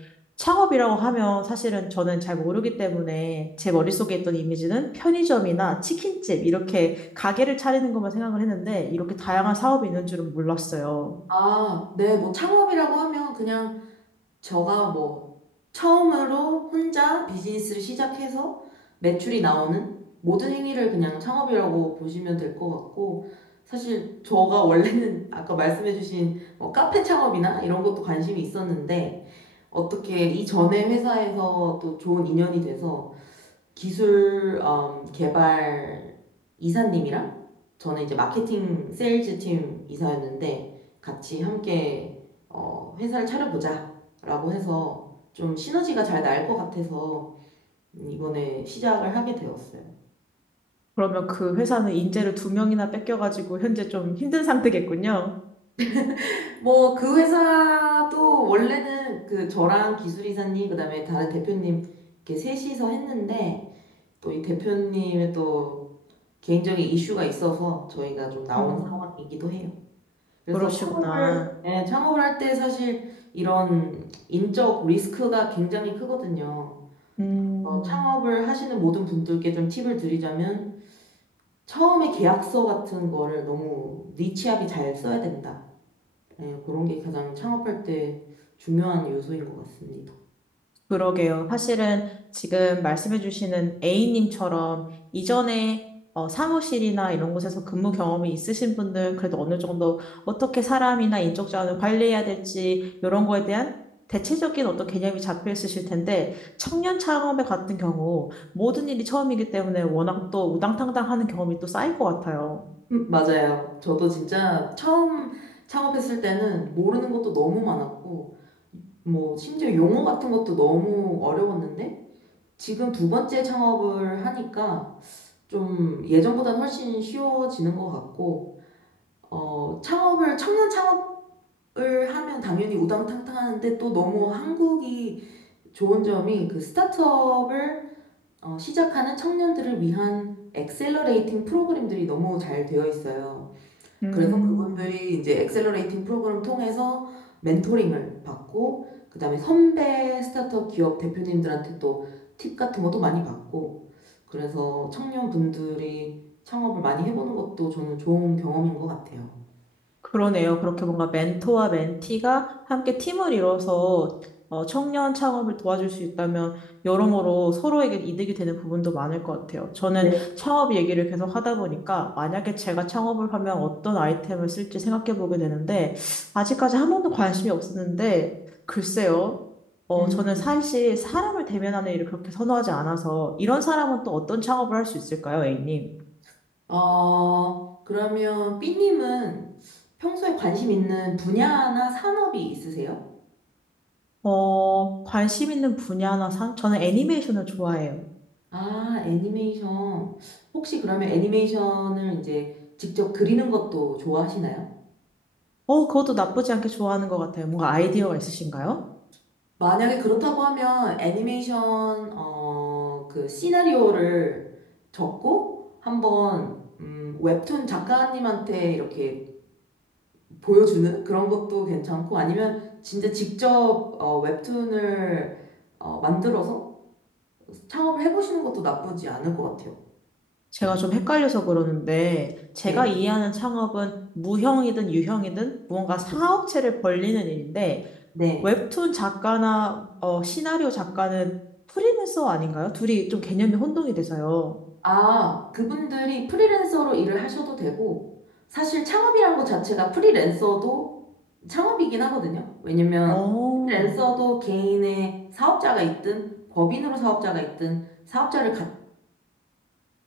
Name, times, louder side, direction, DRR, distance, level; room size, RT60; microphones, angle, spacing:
voice 1, 0.4-11.2 51.0-55.3 68.6-68.9 70.5-71.5 77.2-78.0 90.9-92.0 92.3-94.8 95.1-95.8 96.2-103.7 104.1-112.6 144.0-144.9 160.1-164.1 164.5-166.5 166.8-170.1 170.4-178.3 178.7-179.3 179.9-185.9 194.2-198.0 205.7-208.8 230.5-232.3 232.5-237.8 238.4-241.3 241.8-244.6 253.1-253.9, equal, 5° left, 5 dB, 0.5 m, -24 dB
voice 2, 11.3-13.7 14.4-15.2 15.7-18.5 19.0-19.9 20.2-23.2 23.7-29.5 29.7-33.0 33.4-33.5 33.8-36.1 36.6-37.3 37.8-40.6 41.0-42.1 42.5-43.8 44.3-45.0 45.4-47.2 47.9-49.6 55.8-61.8 62.3-63.6 64.2-65.8 66.4-69.7 70.5-73.0 73.3-74.0 74.3-76.7 77.6-80.7 81.7-85.6 86.4-88.2 88.7-90.0 112.9-118.3 118.7-121.9 122.6-125.2 125.5-128.4 129.3-131.0 131.8-135.1 135.7-137.8 138.4-143.4 144.1-148.8 149.1-152.0 152.4-153.7 154.3-156.1 156.5-159.3 170.0-170.2 180.0-180.4 186.7-187.6 187.9-189.7 190.0-193.0 198.5-200.3 200.6-202.5 202.8-204.7 209.6-214.4 214.9-215.5 215.8-216.5 216.8-219.2 220.4-225.3 225.8-226.6 227.7-229.7 232.7-232.9 238.1-238.5 244.8-248.0 248.5-250.9 251.4-253.2 253.6-257.8 258.1-258.6, equal, 60° right, 3 dB, 1.2 m, -23 dB
9.9 x 5.1 x 2.5 m, 0.71 s
head